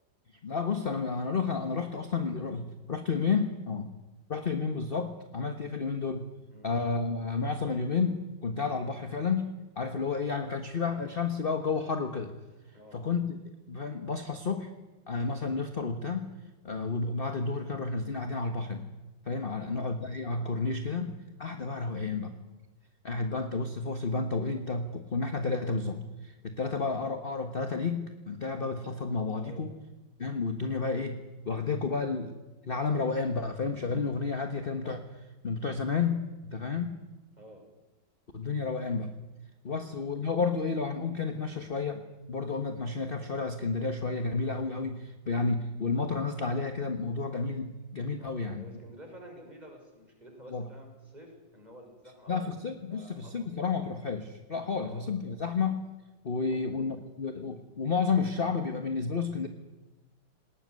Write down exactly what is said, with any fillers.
لا بص، انا انا رحت انا رحت اصلا، رحت يومين اه رحت يومين بالظبط. عملت ايه في اليومين دول؟ مم. آه معظم اليومين كنت قاعد على البحر فعلا. عارف اللي هو ايه يعني، ما كانش فيه بقى شمس بقى والجو حر وكده. اه. فكنت فاهم بصحى الصبح، آه مثلا نفطر وبتاع، آه وبعد الظهر كده نروح نازلين قاعدين على البحر. فاهم، على- نقعد بقى ايه على الكورنيش كده، قاعده بقى روقان بقى. قاعد بقى انت بص فاصل بقى انت وايه، انت كنا احنا ثلاثه بالظبط. الثلاثه بقى اقرب اقرب ثلاثه ليك، انت قاعد بقى بتفضفض مع اه. بعضيكوا. فاهم، والدنيا بقى ايه واخداكوا بقى ال- العالم روقان بقى. فاهم، شغالين اغنيه هاديه كده من بتوع من بتوع زمان، انت فاهم. اه. والدنيا روقان بقى. بس واللي هو برضو ايه، لو هنقوم كده نتمشى شويه، برضو قلنا اتمشينا كده في شوارع اسكندريه شويه جميله قوي قوي يعني، والمطره نازله عليها كده، الموضوع جميل جميل قوي هي يعني. اسكندريه فعلا جميله، بس مشكلتها بس بالظبط. فعلا في الصيف ان هو الزحمه لا في اصلا الصيف، بص بتبقى في الصيف خطر. بصراحه ما تروحهاش لا خالص، اه. الصيف بتبقى زحمه و... اه. و... و... ومعظم الشعب بيبقى بالنسبه له اسكندريه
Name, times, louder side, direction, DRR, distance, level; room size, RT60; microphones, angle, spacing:
voice 1, 0.4-3.9 4.3-6.3 6.6-9.5 9.8-12.3 12.9-14.7 15.1-16.3 16.6-18.8 19.2-21.1 21.4-22.3 23.0-29.7 30.2-31.2 31.4-32.4 32.7-35.0 35.4-37.0 38.3-39.1 39.6-42.0 42.3-48.6 50.5-50.7 52.3-55.8 56.2-59.5, left 4 dB, 35° left, 7 dB, 1.5 m, -31 dB
voice 2, 29.3-29.7 37.4-37.6 39.7-39.8 48.2-52.5 52.9-53.6 54.8-55.1 56.5-56.6, equal, 20° right, 2 dB, 6.2 m, -51 dB
19.5 x 19.0 x 9.6 m, 1.1 s
omnidirectional pair, 2.0 m